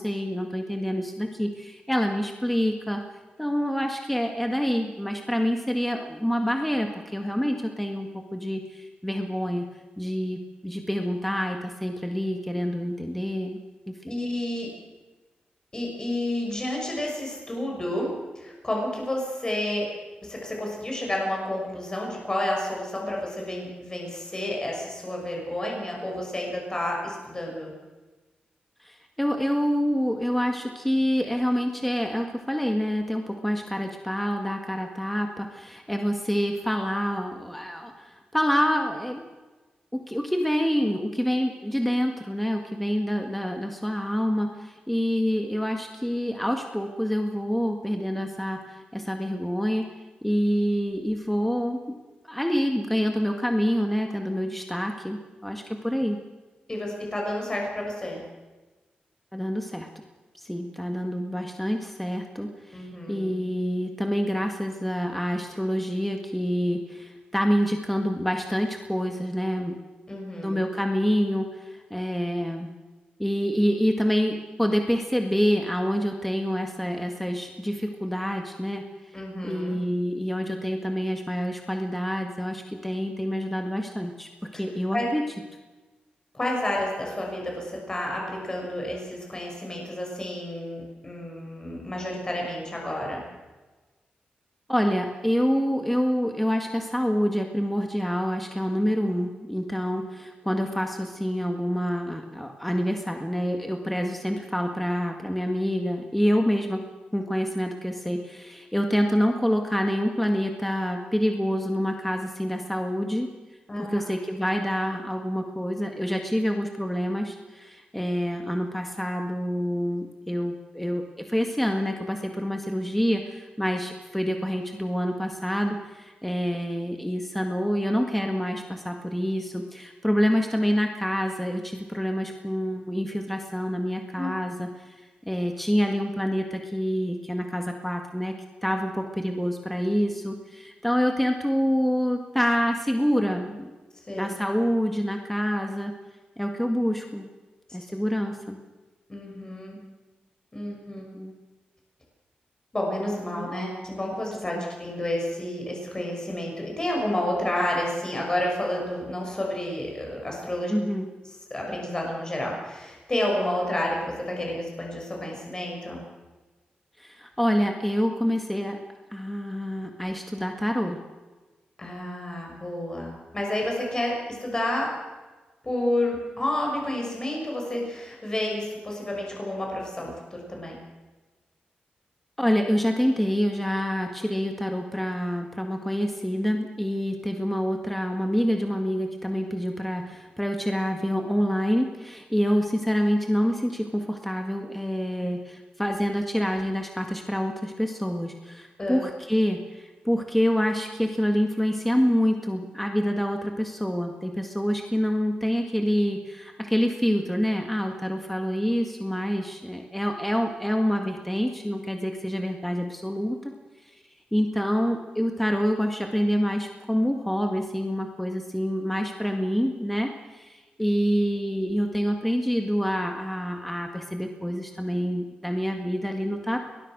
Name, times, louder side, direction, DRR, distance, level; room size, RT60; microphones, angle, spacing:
voice 1, 0.0-3.0 3.4-9.7 10.0-13.6 13.9-14.1 28.8-39.3 39.9-49.9 50.2-51.8 52.2-56.2 59.3-59.9 60.3-69.8 70.4-72.7 73.2-78.8 79.1-85.2 94.7-106.8 107.1-113.3 113.8-138.3 138.6-143.7 144.2-145.9 146.4-147.3 147.7-148.6 151.1-151.3 153.3-153.5 154.6-154.7 160.7-161.1 167.0-168.8 169.1-171.0 182.4-213.5 213.9-214.0 214.3-226.6, equal, 5° left, 3 dB, 1.8 m, -27 dB
voice 2, 14.1-14.7 15.7-18.1 18.3-19.9 20.2-27.7 56.7-58.2 62.7-63.3 70.1-70.6 79.1-79.8 84.9-85.1 86.3-93.2 113.7-114.1 134.2-134.4 144.1-144.3 149.1-149.8 150.5-151.0 152.7-160.7 161.5-166.0 171.8-174.9 175.6-180.8 198.8-199.0, left 1 dB, 25° left, -1 dB, 6.4 m, -30 dB
23.5 x 20.0 x 6.3 m, 1.2 s
wide cardioid pair, 105°, 3 cm